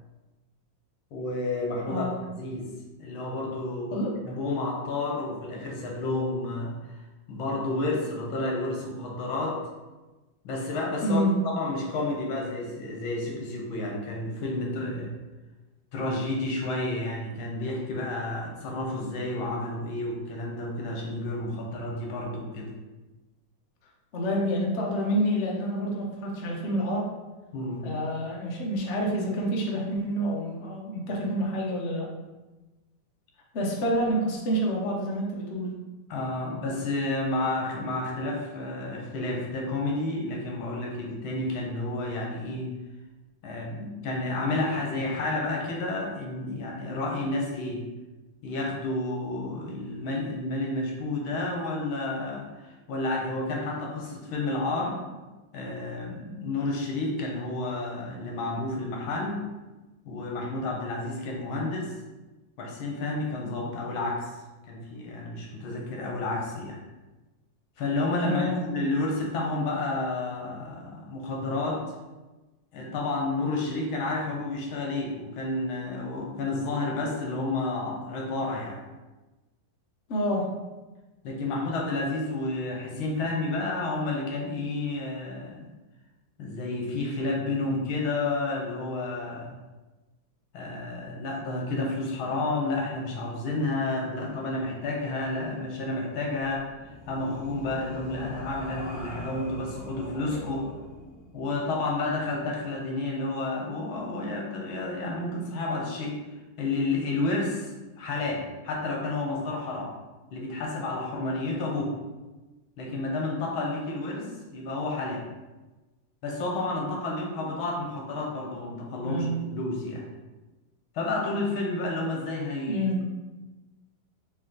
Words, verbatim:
ومحمود عبد اه. العزيز اللي هو برضو والله. ابوهم عطار، وفي الاخر ساب لهم برضو ورث، طلع الورث مخدرات. بس بقى بس هو امم. طبعا مش كوميدي بقى زي زي سيكو سيكو يعني، كان فيلم تر... تراجيدي شوية يعني، كان بيحكي بقى اتصرفوا ازاي وعملوا ايه والكلام ده وكده عشان يبيعوا المخدرات دي برضو وكده. والله يا ابني يعني انت ادرى مني، لان انا برضو ما اتفرجتش على فيلم العار. مم. فمش مش عارف اذا كان في شبه منه او أو متاخد منه حاجه ولا لا. بس فعلا يعني القصتين شبه بعض زي ما انت بتقول. آه بس مع مع اختلاف آه اختلاف ده كوميدي، لكن بقول لك التاني كان اللي هو يعني ايه، آم، كان عاملها ح- زي حالة بقى كده، ان يعني رأي الناس ايه، ياخدوا المال المال المشبوه ده ولا ولا عادي. هو كان حتى قصة فيلم العار، آم، نور الشريف كان هو اللي مع ابوه في المحل، ومحمود عبد العزيز كان مهندس، وحسين فهمي كان ضابط، او العكس، كان في انا مش متذكر، او العكس يعني. فاللي هم لما تمام. لقوا إن الورث بتاعهم بقى مخدرات، طبعا نور الشريف كان عارف ابوه بيشتغل ايه، وكان وكان الظاهر بس اللي هم عط- عطارة يعني. اه. لكن محمود عبد العزيز وحسين فهمي بقى هم اللي كان ايه، آه، زي في خلاف بينهم كده، اللي هو آه لا ده كده فلوس حرام، لا احنا مش عاوزينها، لا طب انا محتاجها، لا مش انا محتاجها. اما اخوهم بقى قال لهم لا انا هعمل انا كل حاجة وانتوا بس خدوا فلوسكم. وطبعا بقى دخل دخلة دينية اللي هو و- و- يعني ممكن صحيح بعض الشيء، اللي ال- الورث حلال حتى لو كان هو مصدره حرام، اللي بيتحاسب على حرمانيته ابوه، لكن ما دام انتقل ليك الورث يبقى هو حلال. بس هو طبعا انتقل ليهم كبضاعة مخدرات برضه، ما انتقل لهمش امم. فلوس يعني. فبقى طول الفيلم بقى اللي هم ازاي هي امم.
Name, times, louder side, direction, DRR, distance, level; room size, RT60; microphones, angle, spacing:
voice 1, 1.1-2.7 3.0-9.6 10.4-15.1 15.9-22.7 27.5-28.0 36.1-42.7 43.4-47.8 48.4-55.0 55.5-59.4 60.0-61.9 62.6-64.4 64.7-66.8 67.8-71.9 72.7-78.8 81.2-85.7 86.4-89.6 90.5-100.7 101.3-109.9 110.3-111.9 112.8-115.3 116.2-120.0 120.9-122.9, left 2 dB, 80° left, -1 dB, 1.7 m, -31 dB
voice 2, 11.0-11.3 24.1-27.1 27.8-32.1 33.5-35.8 68.2-68.6 80.1-80.5 119.0-119.4 122.7-123.0, equal, 55° left, -2 dB, 0.7 m, -28 dB
sound 1, 93.8-102.8, equal, 15° right, 0.7 m, -43 dB
4.2 x 3.2 x 3.8 m, 1.2 s
omnidirectional pair, 2.2 m